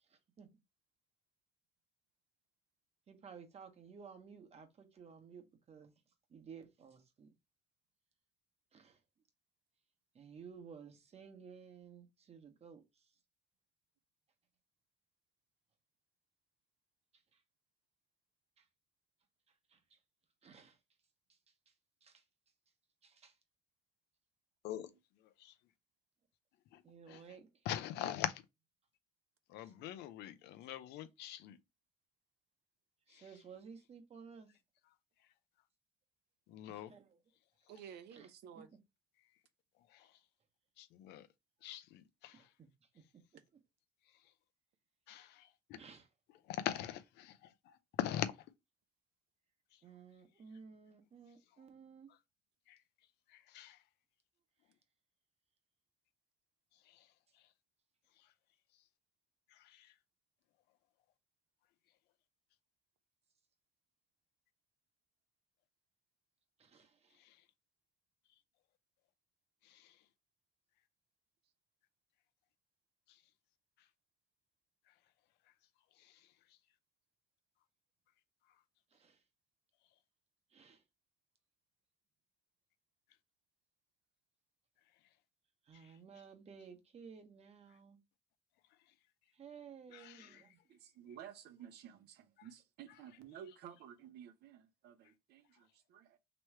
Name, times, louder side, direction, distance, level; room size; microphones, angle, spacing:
voice 1, 0.0-0.5 3.1-7.3 8.7-9.0 10.1-13.2 17.1-17.4 18.6-18.7 19.5-20.0 20.4-20.8 21.3-21.8 22.0-22.3 23.0-23.4 26.8-27.7 29.6-29.7 33.1-34.5 36.7-37.2 38.1-38.6 42.3-43.4 45.7-46.1 49.8-52.1 54.6-54.7 66.6-67.2 78.9-79.2 80.5-80.8 85.6-88.0 89.3-90.6, right 6 dB, 40° right, 1.1 m, -56 dB
voice 2, 25.2-25.5 26.7-27.2 27.7-28.4 29.5-31.6 33.1-33.2 36.5-36.9 39.9-40.2 40.8-41.3 41.6-42.4 45.1-45.5 46.5-48.4 49.7-49.8 52.7-52.8 53.3-53.8 56.8-57.1 57.3-57.5 58.2-58.3 59.5-59.9 67.2-67.4 69.6-70.0 73.1-73.2 76.0-76.3 85.7-85.9 89.9-90.4 92.4-92.5, left 12 dB, 80° left, 0.6 m, -43 dB
voice 3, 37.7-38.7 90.7-96.2, right 9 dB, 75° right, 0.7 m, -53 dB
3.1 x 3.0 x 4.6 m
cardioid pair, 110°, 17 cm